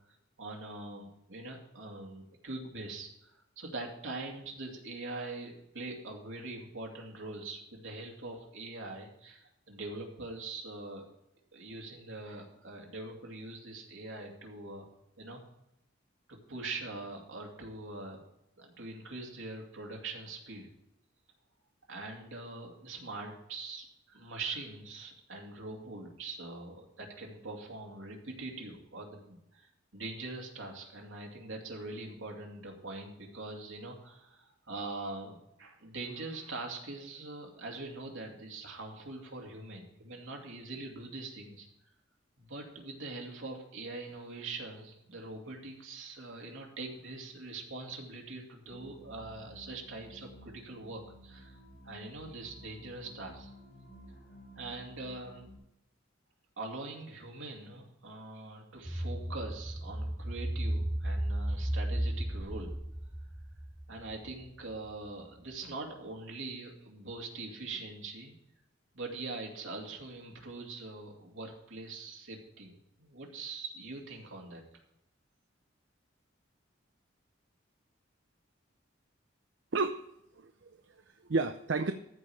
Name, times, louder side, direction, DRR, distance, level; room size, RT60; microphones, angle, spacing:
voice 1, 0.4-11.1 11.5-14.9 15.2-15.4 16.3-18.2 18.6-20.7 21.9-41.7 42.4-53.5 54.6-55.5 56.6-62.7 63.9-68.3 68.9-74.6, right 2 dB, 85° right, 0 dB, 2.7 m, -43 dB
sound 1, 48.7-55.6, equal, 70° left, 3.1 m, -53 dB
sound 2, 58.8-64.5 64.9-65.0, right 1 dB, 10° right, 0.5 m, -34 dB
voice 2, 79.7-80.0 80.4-81.9, right 3 dB, 65° right, 7 dB, 0.6 m, -32 dB
14.5 x 5.3 x 6.4 m, 0.83 s
head